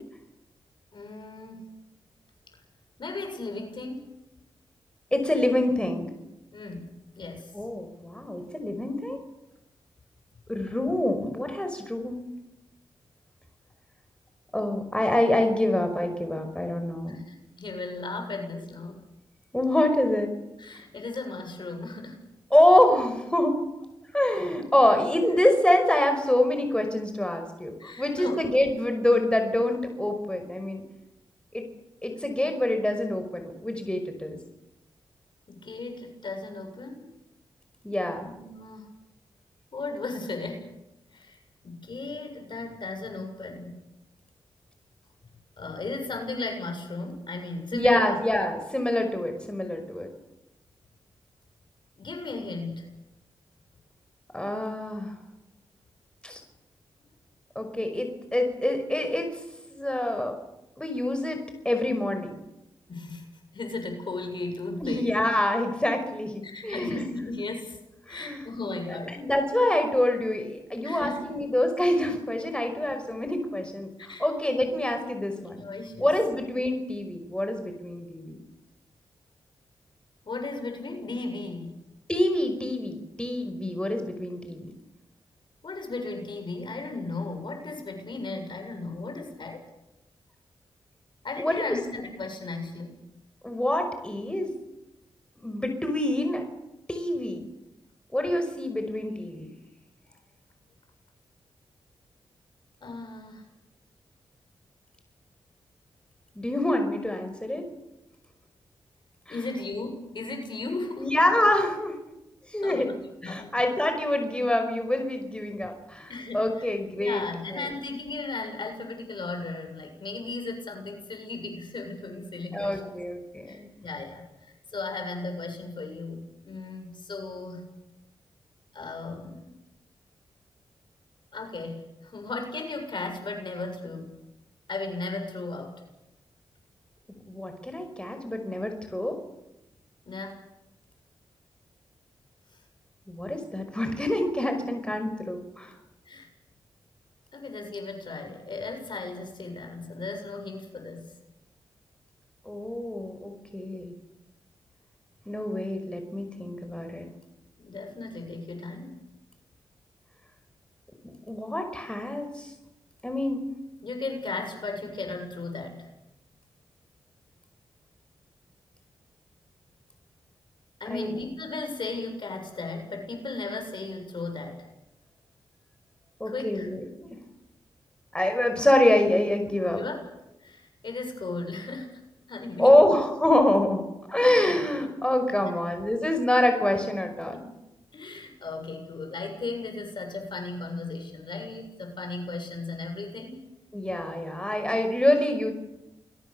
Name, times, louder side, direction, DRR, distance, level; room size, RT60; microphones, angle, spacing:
voice 1, 0.9-1.7 3.0-4.1 6.5-6.9 7.2-7.5 17.1-19.0 20.6-22.2 27.8-28.5 35.5-37.1 38.2-38.9 39.7-40.7 41.1-41.4 41.6-43.8 45.6-48.1 52.0-52.9 62.9-63.3 63.5-65.1 66.4-67.8 68.1-69.1 70.8-71.2 74.0-74.3 75.2-76.2 80.3-81.8 85.6-89.6 91.2-93.0 102.8-103.5 109.3-111.1 112.6-113.5 116.1-116.7 117.0-122.9 123.5-127.7 128.7-129.5 131.3-134.1 134.7-135.8 140.1-140.4 144.6-144.7 146.1-146.3 147.3-151.1 157.6-158.9 163.8-165.9 170.8-174.7 176.3-176.7 179.7-180.0 180.4-181.9 182.3-182.9 187.3-187.5 187.9-193.4, left 3 dB, 55° left, 4 dB, 7.2 m, -36 dB
voice 2, 5.1-6.1 7.5-9.2 10.5-12.3 14.5-17.2 19.5-20.3 22.5-23.6 24.1-30.8 31.5-31.6 32.0-34.4 37.8-38.3 47.7-50.1 54.3-55.1 56.2-56.4 57.6-59.3 59.7-60.3 60.8-62.4 64.8-67.1 68.1-68.4 69.1-75.6 76.0-78.4 82.1-84.7 91.4-91.6 93.4-94.5 95.4-96.4 96.9-97.4 98.1-99.5 106.4-107.6 109.3-109.4 111.0-112.0 112.5-112.9 113.2-117.6 122.5-123.7 137.3-139.2 143.1-145.7 152.5-153.9 155.3-157.1 161.0-162.5 163.0-163.4 170.9-171.2 176.2-176.8 178.1-179.8 182.6-183.8 184.1-187.3 193.7-195.5, left 1 dB, 10° left, 5 dB, 5.4 m, -26 dB
28.5 x 22.5 x 7.1 m, 0.93 s
cardioid pair, 50°, 9 cm